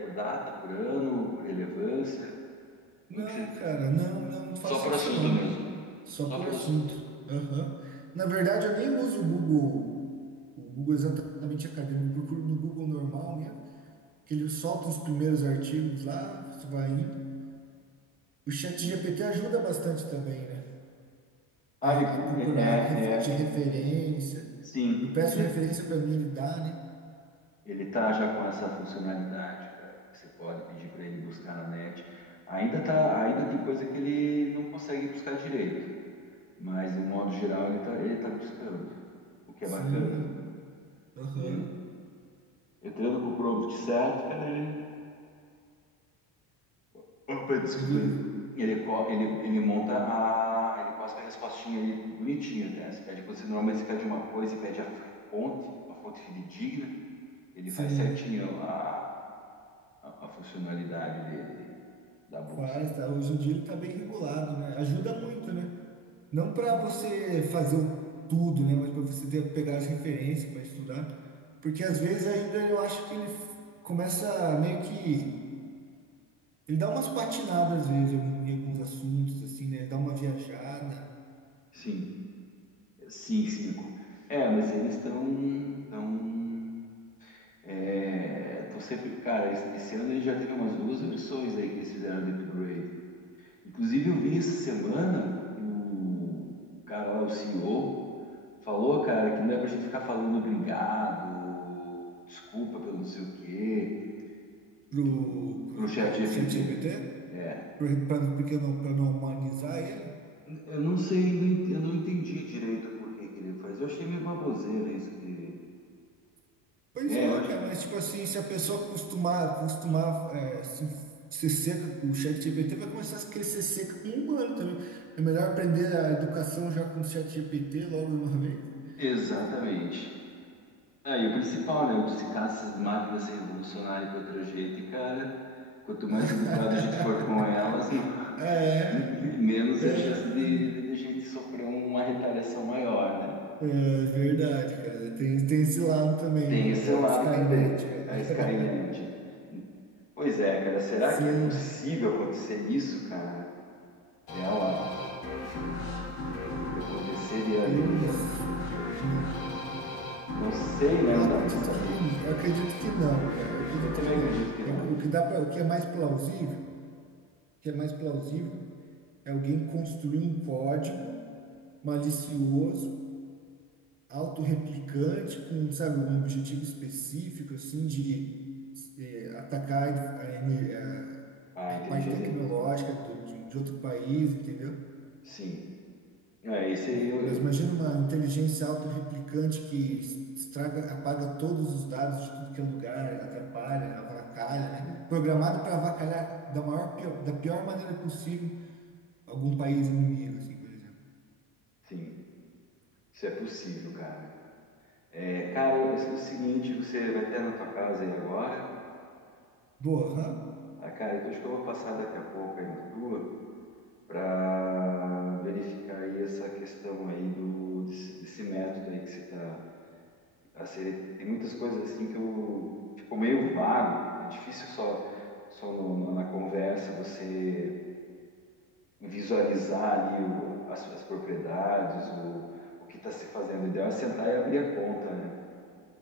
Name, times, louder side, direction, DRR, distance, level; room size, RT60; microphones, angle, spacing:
voice 1, 0.0-2.3 3.1-3.5 4.6-5.5 6.3-6.7 18.8-18.9 21.8-23.3 24.6-25.0 25.3-25.4 27.6-35.7 36.6-38.9 39.6-40.2 41.3-41.6 42.8-44.8 47.3-48.1 48.6-55.5 55.9-56.9 57.5-59.2 60.0-61.7 62.3-62.7 66.7-66.8 81.7-82.1 83.0-83.8 84.3-86.7 87.2-92.9 93.6-95.3 95.6-96.5 96.9-97.9 98.7-103.9 105.8-106.7 107.3-107.6 110.5-115.6 117.1-117.5 129.0-130.1 131.0-135.3 135.8-138.6 138.9-143.4 146.5-147.7 148.1-149.1 149.5-149.6 150.2-153.4 154.3-154.8 156.7-158.2 159.9-160.0 160.3-162.0 163.8-164.9 181.5-182.3 185.2-185.6 186.4-187.4 194.8-195.0 201.9-202.1 203.1-204.3 205.1-208.6 210.8-213.2 214.1-219.6 220.5-222.7 223.1-227.7 229.0-232.4 232.9-235.3, left 1 dB, 20° left, -2 dB, 1.1 m, -31 dB
voice 2, 3.1-5.4 6.1-7.0 7.3-10.0 10.6-13.6 14.3-17.2 18.5-20.7 21.8-24.5 25.0-26.8 39.7-40.4 41.2-41.7 47.8-48.2 57.7-58.2 62.6-65.7 66.3-68.0 68.3-71.2 71.6-73.4 73.8-75.4 76.7-81.1 104.9-107.1 107.8-110.2 116.9-121.0 121.3-128.7 136.1-138.0 138.4-139.1 139.8-140.7 142.5-142.6 143.6-148.7 151.2-151.9 157.6-158.2 159.0-159.4 161.1-164.4 164.6-166.7 167.6-168.6 169.3-171.3 171.8-173.0 174.1-178.4 179.0-181.2 181.7-184.9 186.9-198.6 199.3-200.9 209.8-210.5, right 5 dB, 25° right, 4 dB, 0.3 m, -30 dB
sound 1, 154.3-165.5, left 2 dB, 55° left, 1.8 m, -35 dB
13.0 x 10.5 x 2.5 m, 2.3 s
cardioid pair, 175°, 43 cm